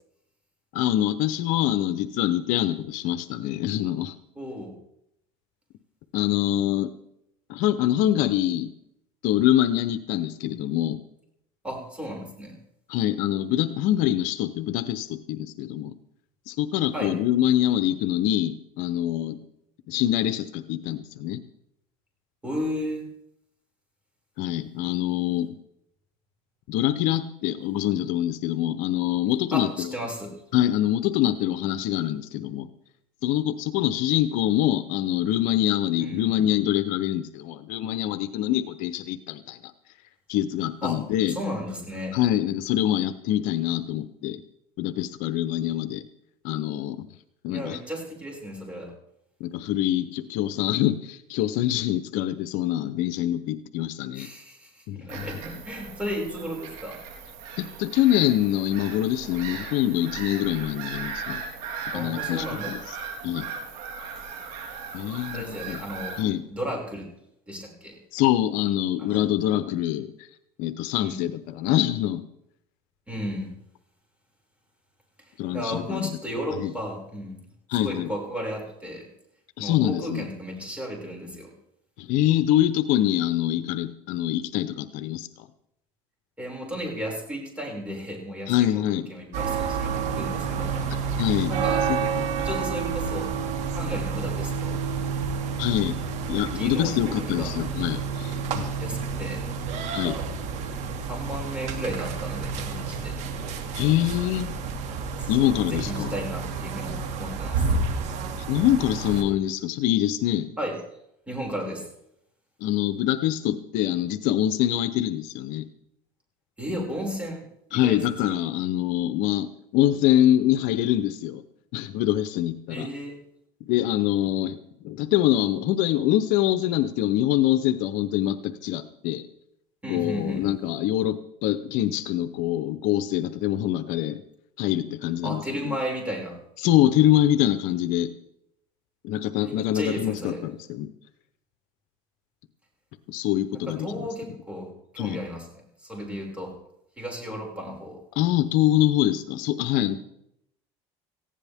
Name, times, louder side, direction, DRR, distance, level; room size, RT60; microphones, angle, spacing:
voice 1, 0.7-4.1 6.1-6.9 7.5-8.7 9.2-11.0 12.9-15.9 16.5-19.4 19.9-21.4 24.4-25.6 26.7-29.9 30.5-32.7 33.2-39.6 40.3-41.4 42.1-44.4 44.8-46.0 46.4-47.1 47.4-47.8 49.4-54.3 54.9-55.0 57.6-61.4 61.9-63.0 63.2-63.5 64.9-65.8 66.2-66.4 68.1-70.1 70.6-72.2 75.4-76.2 76.5-76.7 77.7-78.1 79.6-80.3 82.0-85.3 88.5-89.1 91.2-91.5 91.9-92.5 95.6-96.0 96.3-98.7 99.9-100.2 103.7-104.5 105.3-106.1 108.4-110.5 112.6-115.6 117.7-121.4 121.7-122.9 123.7-124.6 124.8-129.2 129.9-131.2 131.4-134.2 134.6-135.8 136.6-138.1 139.0-140.9 143.1-144.1 145.0-145.2 148.2-150.0, left 13 dB, 70° left, 12 dB, 0.9 m, -24 dB
voice 2, 4.4-4.8 11.6-12.6 16.9-17.2 22.4-23.0 29.5-30.3 36.0-36.2 40.8-41.0 41.3-42.2 47.5-48.9 54.2-57.0 61.9-62.8 65.3-66.2 66.5-67.1 67.5-68.0 69.0-69.2 70.9-71.2 73.1-73.5 75.2-77.4 77.8-79.1 79.6-81.5 86.4-91.2 91.5-91.8 92.4-93.4 93.7-94.8 96.5-97.5 98.8-99.4 101.1-103.2 105.2-107.7 110.6-110.8 111.3-111.9 116.6-117.4 117.7-118.0 122.7-123.2 129.8-130.4 135.2-136.4 139.4-140.4 143.6-146.6 147.0-148.0, equal, 10° right, -1 dB, 6.0 m, -34 dB
Bird vocalization bird call bird song / Gull seagull, 55.1-66.2, right 5 dB, 75° right, 3.7 m, -38 dB
sound 1, 89.3-109.2, right 5 dB, 60° right, 2.4 m, -29 dB
18.5 x 15.5 x 3.6 m, 0.79 s
supercardioid pair, 115°, 14 cm